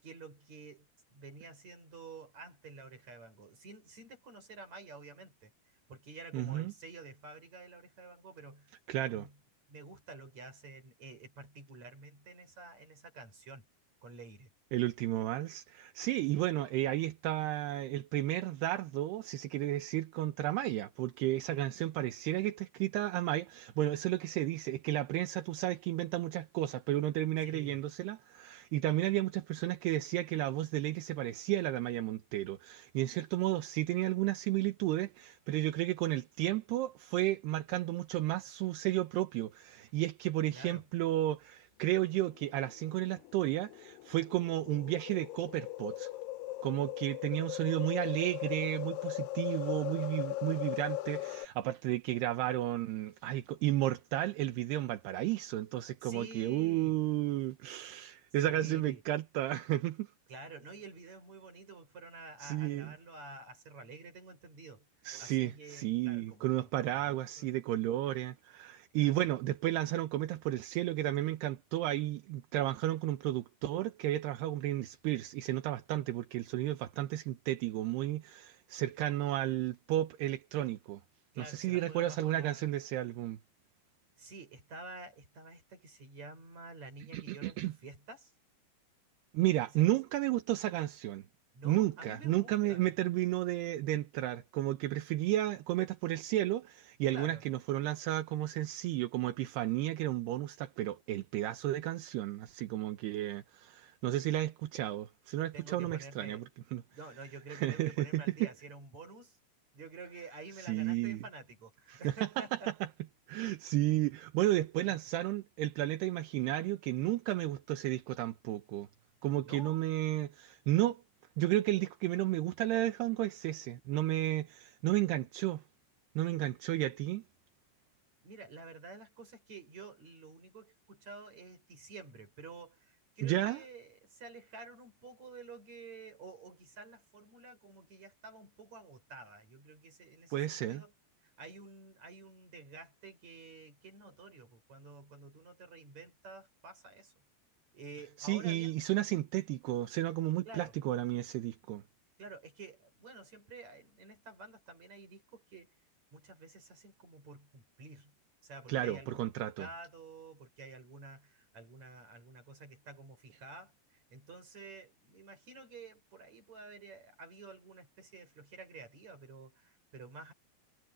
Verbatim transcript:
que lo que venía haciendo antes La Oreja de Van Gogh, sin, sin desconocer a Maya, obviamente, porque ella era como uh-huh. el sello de fábrica de La Oreja de Van Gogh, pero claro. me gusta lo que hacen, eh, particularmente en esa, en esa canción con Leire. El último vals. Sí, y bueno, eh, ahí está el primer dardo, si se quiere decir, contra Maya, porque esa canción pareciera que está escrita a Maya. Bueno, eso es lo que se dice, es que la prensa, tú sabes que inventa muchas cosas, pero uno termina creyéndosela. Y también había muchas personas que decían que la voz de Leire se parecía a la de Maya Montero. Y en cierto modo sí tenía algunas similitudes, pero yo creo que con el tiempo fue marcando mucho más su sello propio. Y es que, por ejemplo, creo yo que a las cinco de la historia fue como un viaje de Copperpot. Como que tenía un sonido muy alegre, muy positivo, muy, muy vibrante. Aparte de que grabaron ay, Inmortal, el video en Valparaíso. Entonces como sí. que... Uh, esa sí. canción me encanta. Claro, ¿no? Y el video es muy bonito porque fueron a, a, sí. a grabarlo a, a Cerro Alegre, tengo entendido. Así sí, que, sí, claro, con unos paraguas así de colores. Y bueno, después lanzaron Cometas por el Cielo, que también me encantó. Ahí trabajaron con un productor que había trabajado con Britney Spears y se nota bastante porque el sonido es bastante sintético, muy cercano al pop electrónico. No claro, sé si recuerdas alguna a... canción de ese álbum. Sí, estaba, estaba esta que se llama La Niña que Llora en tus Fiestas. Mira, ¿sí? Nunca me gustó esa canción. No, nunca, me nunca me, me terminó de, de entrar. Como que prefería Cometas por el Cielo y claro. algunas que no fueron lanzadas como sencillo, como Epifanía, que era un bonus track, pero el pedazo de canción, así como que... No sé si la has escuchado. Si no la has escuchado no me extraña. Porque no... no, no, yo creo que tengo que ponerme al día. Si era un bonus, yo creo que ahí me la sí. ganaste de fanático. Sí, bueno, después lanzaron El Planeta Imaginario, que nunca me gustó ese disco tampoco. Como que no, no me... No, yo creo que el disco que menos me gusta de la de Van Gogh es ese. No me, no me enganchó. No me enganchó. ¿Y a ti? Mira, la verdad de las cosas es que yo lo único que he escuchado es Diciembre, pero creo ¿Ya? que se alejaron un poco de lo que... O, o quizás la fórmula como que ya estaba un poco agotada. Yo creo que ese, en ese Puede sentido, ser. Hay un, hay un desgaste que, que es notorio. Pues cuando, cuando tú no te reinventas, pasa eso. Eh, sí, y, bien, y suena sintético, suena como muy claro, plástico para mí ese disco. Claro, es que, bueno, siempre en, en estas bandas también hay discos que muchas veces se hacen como por cumplir. O sea, porque claro, por contrato. contrato. Porque hay alguna, alguna, alguna cosa que está como fijada. Entonces, me imagino que por ahí puede haber habido alguna especie de flojera creativa, pero, pero más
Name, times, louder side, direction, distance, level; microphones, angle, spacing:
voice 1, 0.0-5.5 5.9-8.8 9.0-9.4 9.7-13.6 14.0-14.5 16.3-16.5 27.4-27.8 40.5-40.9 56.0-57.0 58.4-59.0 60.3-67.6 68.9-69.2 81.3-82.7 84.2-88.3 91.5-92.9 97.1-97.4 105.5-106.4 106.9-109.4 109.7-112.7 114.6-115.0 119.4-119.8 128.2-140.9 141.2-147.1 147.7-148.7 150.4-150.7 152.2-155.7 156.1-158.1 158.4-159.2 159.6-170.3, right 3 dB, 40° right, 8.1 m, -50 dB
voice 2, 6.3-6.7 8.9-9.3 14.7-46.1 46.6-60.1 62.4-62.9 65.0-81.0 81.4-83.4 87.1-87.7 89.3-91.2 91.6-106.4 106.7-106.8 107.5-108.5 110.6-111.2 111.9-112.6 113.3-118.9 119.2-121.0 121.4-125.6 126.2-127.2 133.2-133.6 140.3-140.8 148.2-151.8 158.7-159.7, right 15 dB, 80° right, 3.2 m, -33 dB
sound 1, 42.4-51.5, left 17 dB, 85° left, 2.7 m, -39 dB
omnidirectional pair, 4.7 m